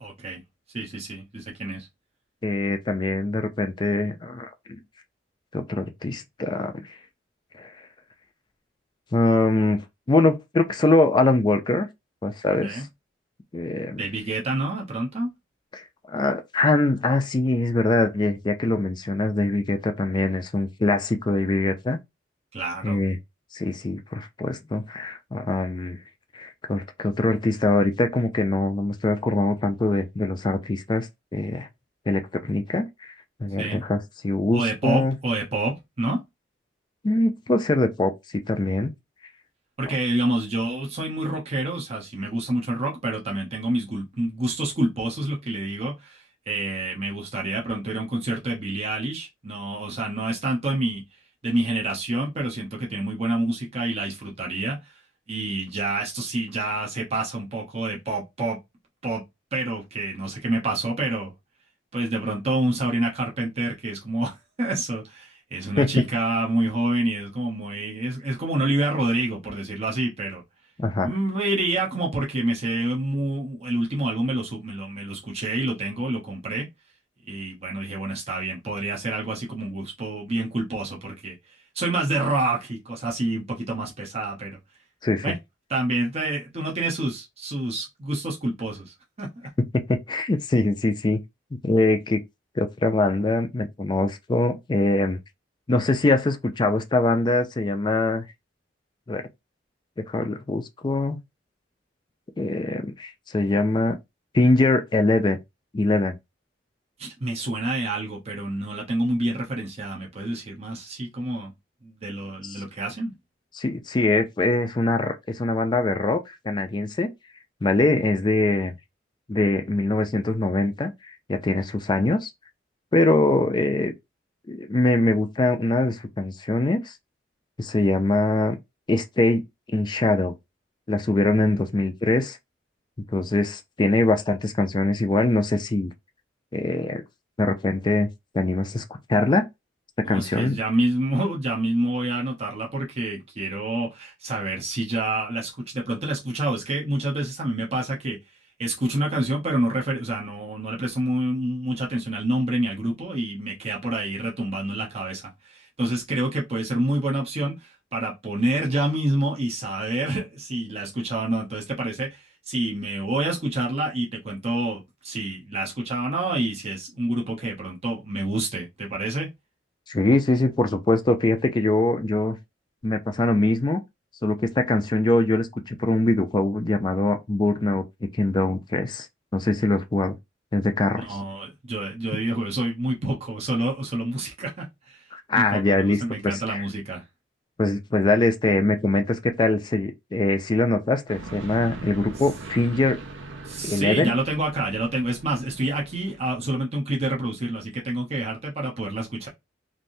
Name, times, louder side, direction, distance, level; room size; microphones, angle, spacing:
voice 1, 0.0-0.4 0.7-1.9 12.6-12.8 14.0-15.3 22.5-23.0 33.6-33.8 34.5-36.2 39.8-51.0 51.4-54.8 55.3-58.6 59.0-59.2 59.5-61.3 61.9-70.4 71.0-76.7 77.3-81.4 81.7-84.6 85.2-85.3 85.7-89.5 107.0-111.5 111.8-113.1 140.0-148.2 148.6-169.3 181.0-185.0 185.3-187.0 193.4-199.3, right 1 dB, 35° right, 0.8 m, -27 dB
voice 2, 2.4-4.5 5.5-6.9 7.6-7.7 9.1-11.9 12.2-12.9 13.5-14.0 15.7-15.8 16.1-22.0 22.8-23.2 23.5-26.0 26.3-31.7 32.1-33.1 33.4-35.2 37.0-38.1 38.5-38.9 65.8-66.0 70.8-71.1 85.0-85.3 89.6-91.2 91.6-92.2 92.6-95.2 95.7-98.2 99.1-99.2 100.1-101.2 102.4-104.0 104.3-105.4 105.7-106.2 112.4-112.6 113.6-117.1 117.6-118.7 119.3-122.3 122.9-123.9 124.5-126.9 127.6-128.6 128.9-129.4 129.7-130.3 130.9-132.4 133.1-135.9 136.5-137.0 137.4-138.1 138.3-138.8 139.1-139.5 140.0-140.6 169.9-172.4 172.8-173.8 174.2-179.1 179.3-180.1 180.5-181.1 185.1-186.6 187.6-193.0 193.6-194.1, left 2 dB, 25° left, 0.4 m, -23 dB
Helicopter search party passes directly overhead, 191.1-196.4, right 2 dB, 80° right, 0.6 m, -40 dB
3.3 x 2.6 x 2.6 m
head